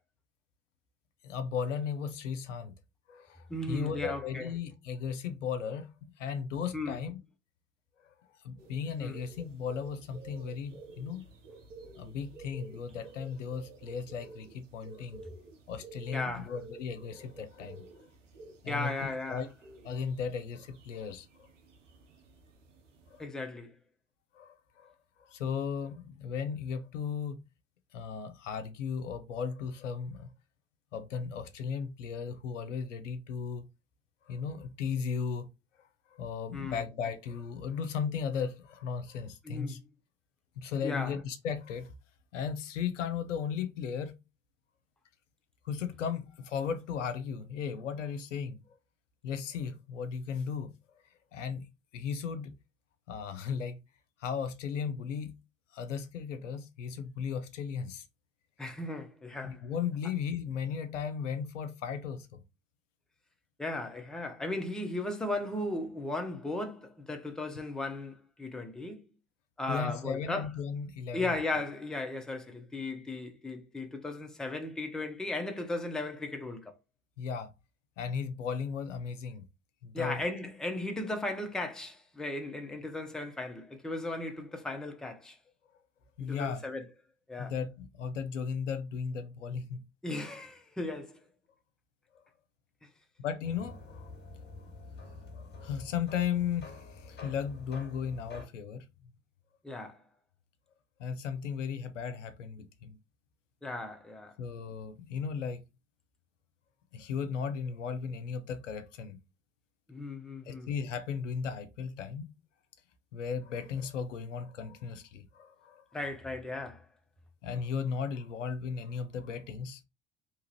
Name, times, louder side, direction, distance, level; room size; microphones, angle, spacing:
voice 1, 1.2-2.7 3.1-7.2 8.0-8.1 8.4-11.2 11.9-15.2 15.7-18.1 18.6-18.9 19.3-19.5 19.8-21.5 23.1-23.3 24.3-27.4 27.9-30.3 30.9-33.7 34.3-35.5 35.8-39.8 40.6-41.9 42.3-44.1 45.6-48.6 49.2-50.7 51.3-52.5 53.1-53.8 54.2-55.3 55.7-58.0 59.4-62.4 69.7-71.4 77.2-77.5 78.0-79.4 79.8-80.2 86.2-86.6 87.4-89.8 93.2-94.1 95.3-98.8 101.0-103.0 104.4-105.6 106.9-109.2 110.5-112.3 113.1-115.8 117.4-119.8, left 6 dB, 85° left, 0.5 m, -36 dB
voice 2, 3.5-4.5 6.7-7.0 9.0-9.2 16.1-16.5 18.7-19.4 23.2-23.7 36.5-36.8 39.4-39.8 40.8-41.1 58.6-59.6 63.6-69.0 69.6-70.5 71.1-76.7 79.9-85.4 86.2-86.9 87.3-87.5 90.0-91.2 92.8-92.9 99.6-100.0 103.6-104.3 109.9-110.7 115.9-116.9, left 2 dB, ahead, 0.5 m, -36 dB
sound 1, 8.6-23.3, right 3 dB, 85° right, 0.6 m, -52 dB
sound 2, 93.4-98.5, left 3 dB, 30° left, 1.3 m, -47 dB
2.9 x 2.5 x 2.9 m
figure-of-eight pair, 65°, 36 cm